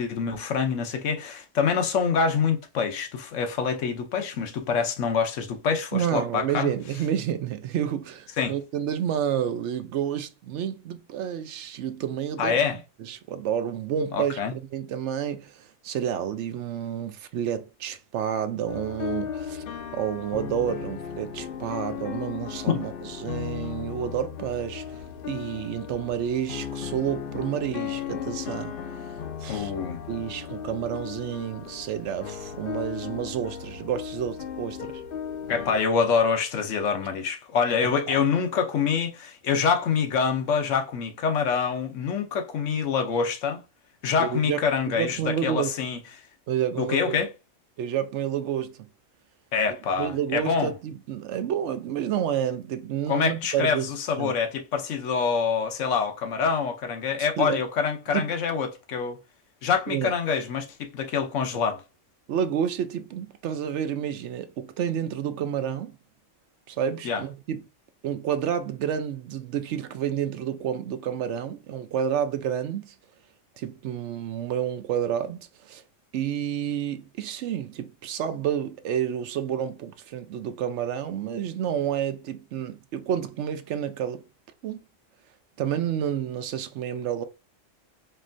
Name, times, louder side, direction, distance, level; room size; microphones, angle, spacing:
voice 1, 0.0-6.7 8.4-8.5 12.4-12.8 14.1-14.5 22.7-22.8 29.5-30.0 35.5-43.6 44.0-46.0 46.8-47.3 49.5-50.7 53.1-59.2 59.6-61.8 67.0-67.2, left 6 dB, 75° left, 1.0 m, -26 dB
voice 2, 5.9-12.6 13.0-19.6 19.9-28.8 29.1-29.2 29.4-29.7 30.1-35.0 37.8-38.2 44.2-45.7 46.5-47.2 47.8-48.9 50.0-53.9 54.2-54.3 57.2-57.6 58.1-58.3 59.9-60.1 62.3-66.0 66.7-67.6 68.0-72.9 73.6-75.8 76.1-84.2 84.6-84.8 85.6-87.2, right 9 dB, 70° right, 0.8 m, -30 dB
sound 1, 18.7-35.8, left 8 dB, 60° left, 0.6 m, -36 dB
4.5 x 3.1 x 2.5 m
omnidirectional pair, 1.3 m